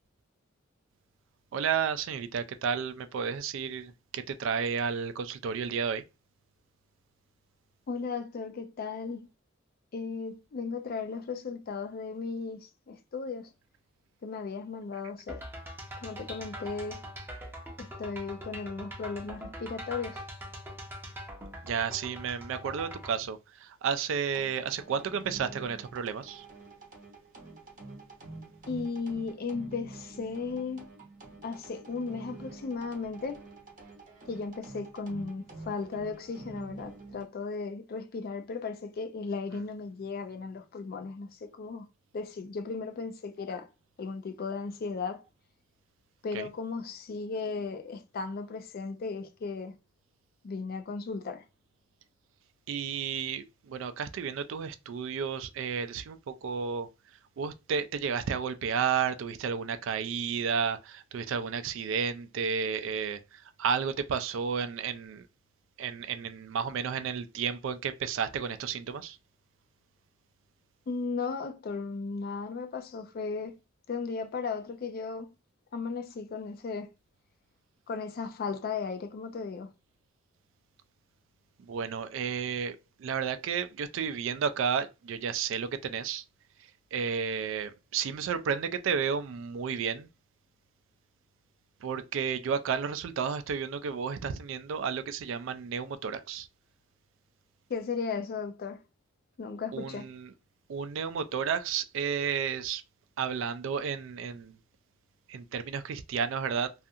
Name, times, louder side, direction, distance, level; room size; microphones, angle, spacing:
voice 1, 1.5-6.0 21.6-26.4 46.3-46.5 52.7-56.9 57.4-65.3 65.8-69.2 81.6-86.2 86.9-90.1 91.8-96.5 99.7-100.3 100.7-102.8 103.2-104.6 105.3-106.7, right 6 dB, 70° right, 0.3 m, -32 dB
voice 2, 7.9-9.3 9.9-13.5 14.2-15.4 16.0-17.0 17.8-20.2 28.7-30.9 31.4-33.4 34.3-41.9 42.1-43.7 44.0-45.2 46.2-49.8 50.4-51.4 70.9-73.6 73.9-75.3 75.7-76.9 77.9-79.7 97.7-98.8 99.4-100.1, left 4 dB, 50° left, 0.4 m, -36 dB
sound 1, 15.3-23.2, equal, 10° right, 0.6 m, -43 dB
sound 2, 24.3-37.2, right 2 dB, 45° right, 0.8 m, -48 dB
2.4 x 2.4 x 2.6 m
head